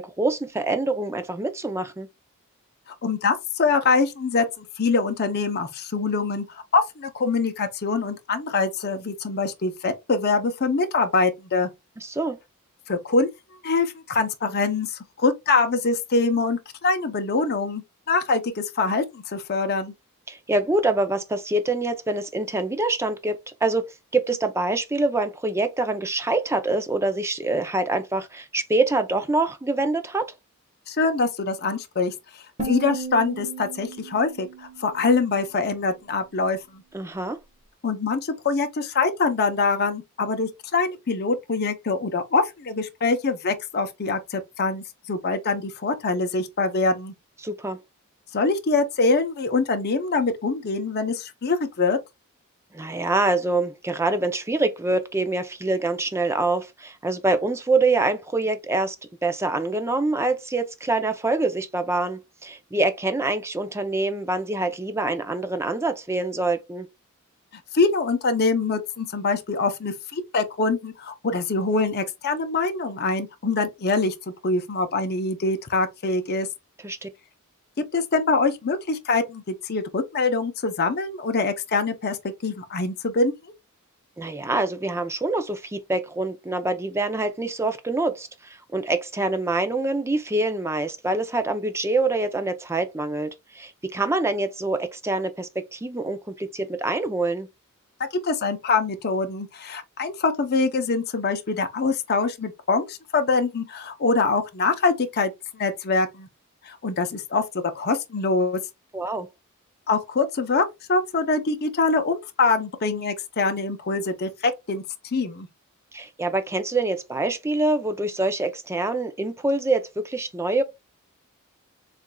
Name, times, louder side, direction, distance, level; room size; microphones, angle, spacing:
voice 1, 0.0-2.1 12.0-12.4 20.3-23.9 24.1-30.3 36.9-37.4 47.4-47.8 52.7-59.0 59.2-66.9 76.8-77.1 84.2-97.5 108.9-109.3 115.9-120.6, right 2 dB, 10° right, 0.5 m, -25 dB
voice 2, 3.0-11.7 12.9-13.3 13.6-19.9 30.9-32.1 32.6-34.5 34.8-36.8 37.8-47.1 48.3-52.0 67.7-74.1 74.4-76.5 77.9-82.2 82.4-83.3 98.2-106.3 106.6-108.6 109.9-114.8 115.1-115.5, left 3 dB, 45° left, 0.6 m, -24 dB
sound 1, 32.6-35.6, right 2 dB, 30° right, 1.3 m, -35 dB
6.9 x 2.5 x 2.2 m
head